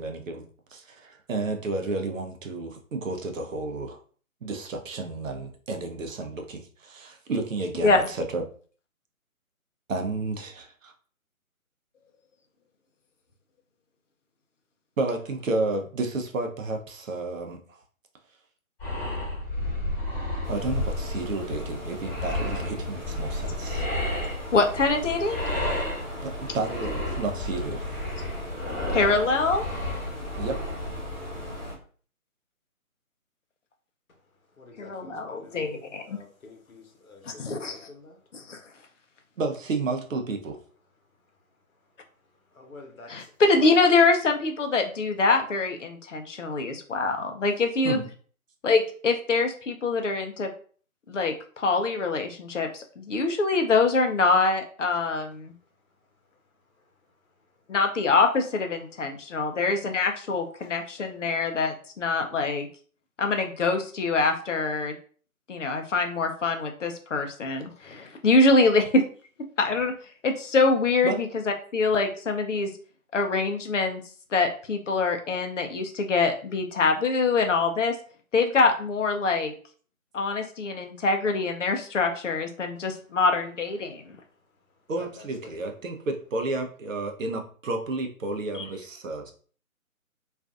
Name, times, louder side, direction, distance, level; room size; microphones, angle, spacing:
voice 1, 0.0-4.0 4.4-8.4 9.9-10.9 15.0-17.8 20.5-23.9 26.2-27.9 30.4-30.6 39.4-40.6 47.8-48.1 71.0-71.2 84.9-89.3, right 3 dB, 65° right, 0.6 m, -31 dB
sound 1, 18.8-31.0, left 1 dB, 15° left, 1.2 m, -32 dB
sound 2, 20.4-31.7, left 1 dB, 30° left, 0.8 m, -37 dB
voice 2, 24.5-25.4 28.9-29.6 34.8-36.2 37.2-37.9 38.3-38.6 43.1-48.0 48.6-50.5 51.1-55.5 57.7-62.7 63.2-64.9 65.5-69.0 69.6-69.9 70.2-72.7 73.1-74.0 74.3-78.0 78.3-79.5 80.1-84.2 88.6-88.7, left 3 dB, 60° left, 0.5 m, -24 dB
voice 3, 34.6-35.7 36.1-38.1 42.6-43.1, left 3 dB, 75° left, 0.9 m, -48 dB
2.5 x 2.3 x 2.4 m
figure-of-eight pair, 155°, 43 cm